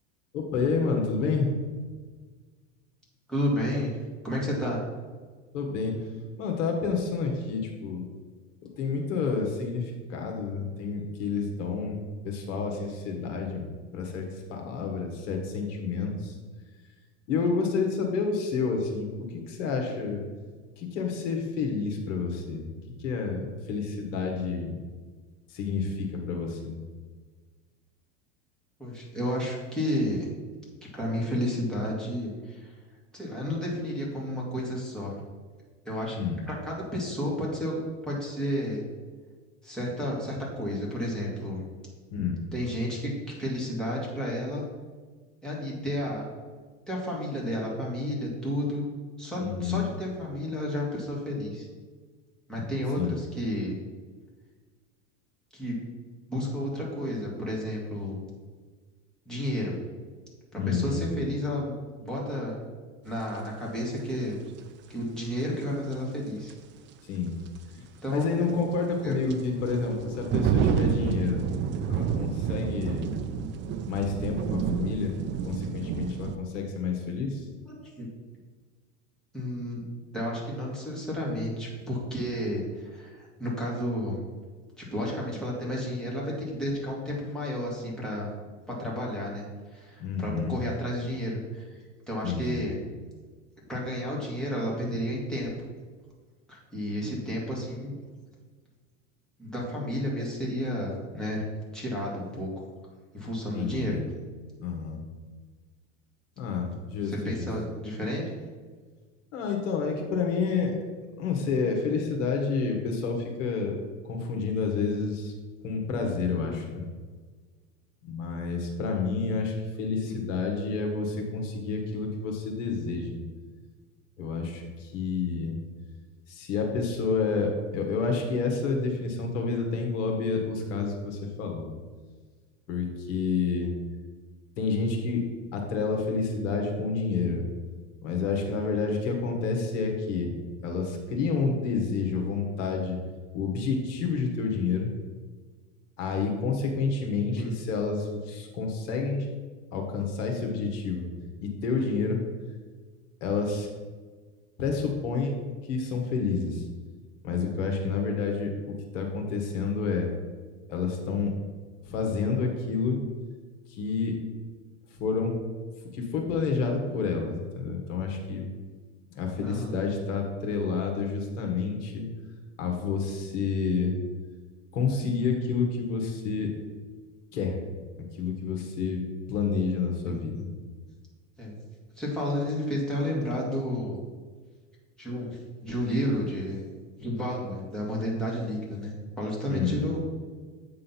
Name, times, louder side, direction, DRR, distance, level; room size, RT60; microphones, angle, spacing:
voice 1, 0.3-1.5 5.5-6.1 6.4-8.0 8.8-13.7 13.9-16.3 17.3-20.3 20.8-22.7 23.0-24.8 25.5-26.7 36.2-36.4 42.1-42.4 49.4-49.9 53.0-53.2 60.6-61.1 67.1-67.4 68.1-71.5 71.9-73.1 73.9-75.2 75.4-77.5 90.0-90.5 92.2-92.6 103.5-104.1 104.6-105.0 106.4-107.5 109.3-110.8 111.2-113.8 114.1-115.3 115.6-116.8 118.0-123.2 124.2-125.6 126.3-131.7 132.7-133.7 134.6-135.2 135.5-137.4 138.0-140.3 140.6-143.0 143.3-144.9 146.0-149.3 149.7-151.1 151.4-152.2 153.2-153.7 154.6-156.6 157.2-160.1 160.7-161.3 161.8-163.0 163.7-164.2 165.0-165.3 165.9-168.4 169.1-172.1 172.6-174.0 174.7-176.5 177.3-177.6 178.2-179.0 179.3-180.5 189.5-189.8, left 4 dB, 75° left, 2 dB, 1.6 m, -29 dB
voice 2, 3.3-4.0 4.2-4.8 28.8-30.3 30.9-32.7 33.1-35.2 35.9-36.2 36.5-38.8 39.6-41.6 42.5-44.6 45.4-46.3 46.9-48.8 49.2-51.7 52.5-53.7 55.5-55.8 56.3-58.2 59.3-59.8 60.5-61.7 62.0-62.5 63.0-64.4 64.9-66.5 68.0-68.5 69.0-69.2 77.7-78.1 79.3-79.8 80.1-84.2 84.8-88.3 88.7-92.8 93.7-95.5 96.5-97.9 99.4-101.4 101.7-102.5 103.1-104.0 107.0-108.3 114.5-114.6 120.0-120.2 147.4-147.5 169.4-169.7 180.1-180.4 181.4-181.5 182.0-184.0 185.0-186.6 187.0-190.0, equal, ahead, -5 dB, 2.2 m, -31 dB
sound 1, 63.3-63.5 65.9-66.0 66.5-66.6 68.1-76.4, right 7 dB, 30° right, 0.5 m, -29 dB
8.2 x 3.8 x 5.8 m, 1.4 s
supercardioid pair, 120°, 37 cm